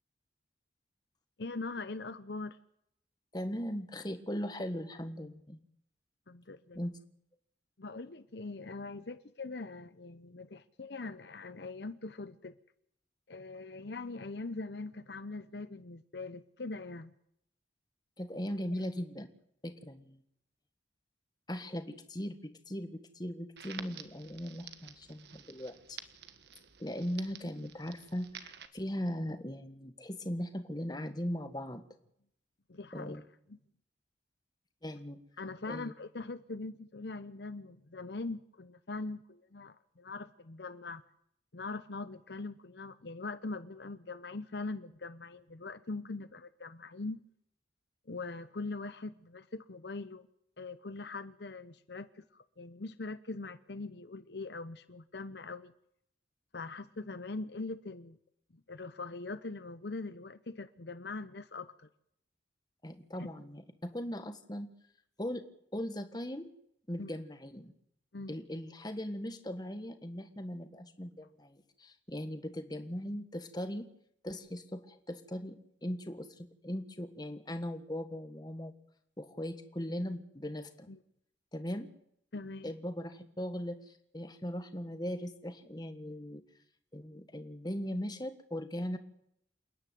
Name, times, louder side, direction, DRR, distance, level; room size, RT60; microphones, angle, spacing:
voice 1, 1.4-2.6 6.3-6.8 7.8-12.5 13.3-17.1 32.7-33.2 33.5-33.6 35.4-41.0 41.5-47.2 48.1-50.3 50.6-55.7 56.5-58.2 58.7-61.9 63.2-63.3 67.0-67.1 68.1-68.4 80.9-81.0 82.3-82.7, left 3 dB, 65° left, 12 dB, 0.8 m, -42 dB
voice 2, 3.3-5.6 6.7-7.0 18.2-19.3 19.6-20.2 21.5-26.0 26.8-31.8 32.9-33.2 34.8-35.2 35.7-35.9 62.8-64.7 65.2-65.4 65.7-66.5 66.9-67.7 68.3-73.9 74.2-78.7 79.2-80.9 81.5-81.9 82.6-86.4 86.9-89.0, equal, 20° left, 8 dB, 1.5 m, -39 dB
Crackle, 23.6-28.7, right 7 dB, 65° right, 1.4 m, -50 dB
28.5 x 10.5 x 9.3 m, 0.74 s
head